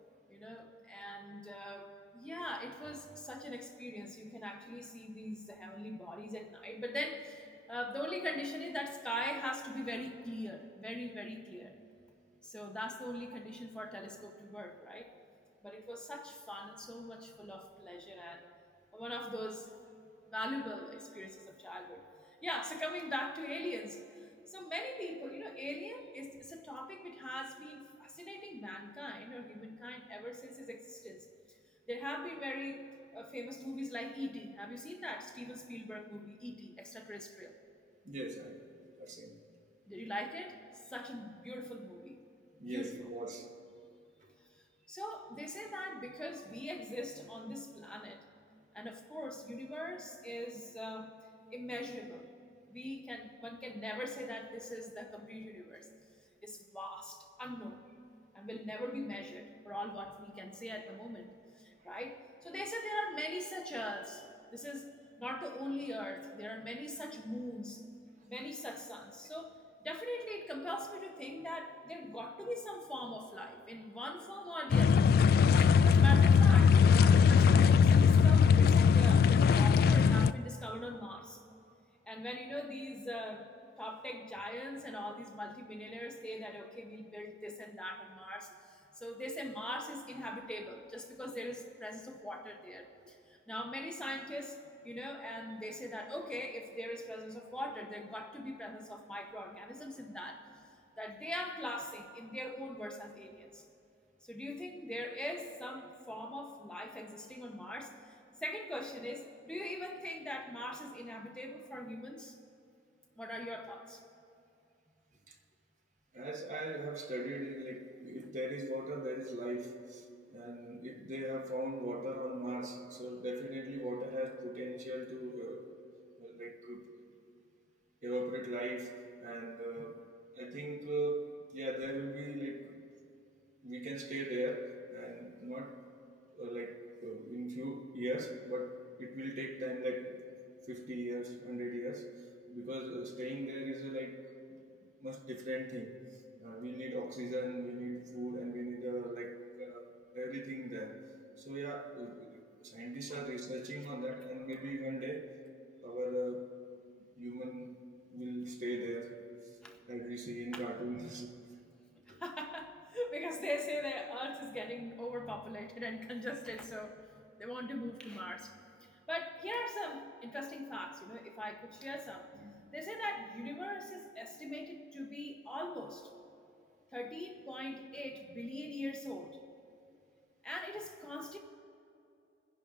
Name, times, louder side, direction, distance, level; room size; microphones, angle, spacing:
voice 1, 0.3-11.7 12.4-15.1 15.6-18.5 18.9-19.7 20.3-22.0 22.4-31.3 31.9-32.8 33.1-37.6 39.9-42.2 42.7-43.1 44.5-48.2 48.7-51.1 51.5-52.3 52.7-55.9 56.4-57.8 58.3-64.9 65.2-67.8 68.3-69.6 69.8-75.1 75.6-81.4 82.1-83.5 83.8-94.6 94.8-100.4 101.0-103.6 104.2-112.4 113.2-114.0 129.8-129.9 153.1-153.2 159.6-159.8 160.5-160.6 162.1-167.0 167.4-168.5 168.8-172.3 172.7-176.1 176.9-179.4 180.4-181.4, left 1 dB, 5° left, 0.9 m, -42 dB
voice 2, 38.0-38.7 39.0-39.4 42.6-43.5 44.2-44.3 60.9-61.0 115.3-115.4 116.1-120.0 120.3-125.7 126.2-127.0 128.0-130.1 130.3-132.8 133.6-135.8 136.3-140.3 140.7-142.1 142.5-144.6 145.0-146.0 146.4-151.1 151.4-155.3 155.8-156.5 157.1-157.8 158.1-159.2 159.9-161.4 162.1-162.2 172.4-172.5, right 1 dB, 45° right, 1.2 m, -40 dB
sound 1, 74.7-80.3, left 6 dB, 60° left, 0.3 m, -22 dB
26.5 x 10.5 x 3.7 m
head